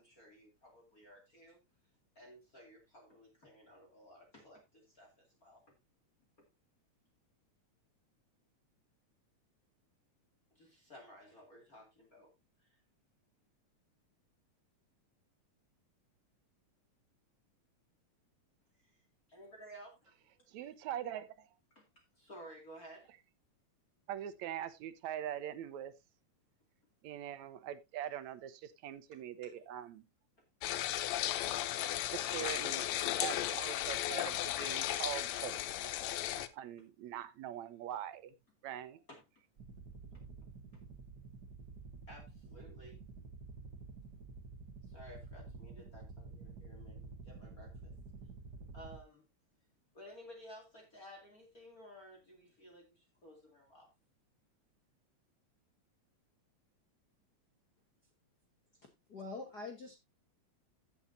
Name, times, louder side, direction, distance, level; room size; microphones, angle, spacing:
voice 1, 0.0-1.6 2.2-5.6 10.5-12.3 12.6-12.8 18.8-18.9 19.3-20.1 21.8-21.9 22.2-23.1 29.4-29.5 33.2-33.3 36.3-36.5 39.1-39.2 40.1-40.2 40.7-40.8 42.1-43.0 44.9-47.9 48.7-49.2 49.9-53.9, equal, 30° left, 2.6 m, -55 dB
voice 2, 20.5-21.5 24.1-25.9 27.0-30.1 32.1-35.9 36.6-38.3 38.6-39.0, right 10 dB, 75° right, 2.1 m, -43 dB
sound 1, 30.6-36.5, left 13 dB, 75° left, 1.8 m, -35 dB
sound 2, 39.6-49.0, right 4 dB, 50° right, 1.3 m, -50 dB
voice 3, 59.1-60.0, left 3 dB, 50° left, 1.3 m, -44 dB
15.5 x 7.2 x 2.6 m
omnidirectional pair, 3.3 m